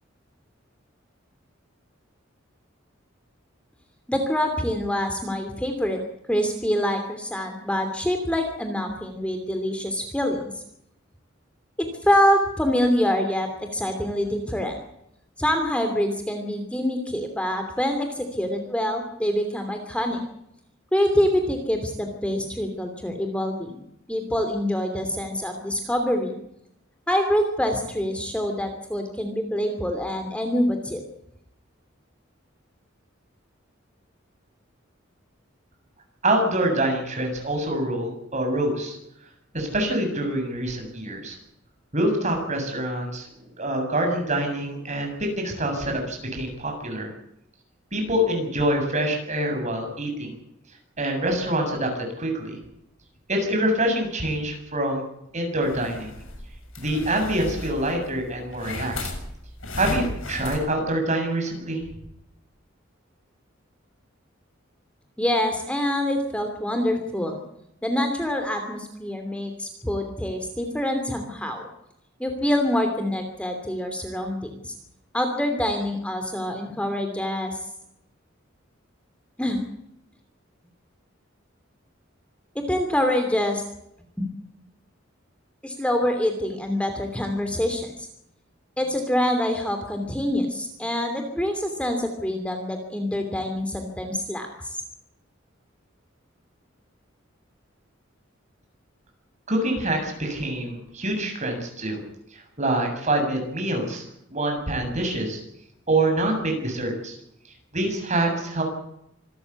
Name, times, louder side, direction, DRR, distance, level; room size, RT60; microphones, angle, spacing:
voice 1, 4.1-6.0 6.3-10.5 12.0-14.8 15.4-20.2 20.9-23.8 24.1-26.4 27.1-31.0 65.2-67.4 67.8-71.6 72.2-74.7 75.1-77.6 79.4-79.6 82.5-83.6 84.2-84.3 85.6-88.1 88.8-94.8, left 1 dB, 5° left, 5 dB, 2.9 m, -25 dB
voice 2, 36.2-39.0 39.5-41.4 41.9-47.1 47.9-50.3 51.0-52.6 53.3-55.0 55.3-56.1 56.8-59.1 59.8-61.9 99.5-102.0 102.3-104.0 104.3-105.4 105.9-107.2 107.7-108.6, right 1 dB, 35° right, 3 dB, 7.5 m, -25 dB
sound 1, 55.6-60.6, left 2 dB, 80° left, 7.2 m, -35 dB
26.5 x 14.0 x 8.3 m, 0.79 s
head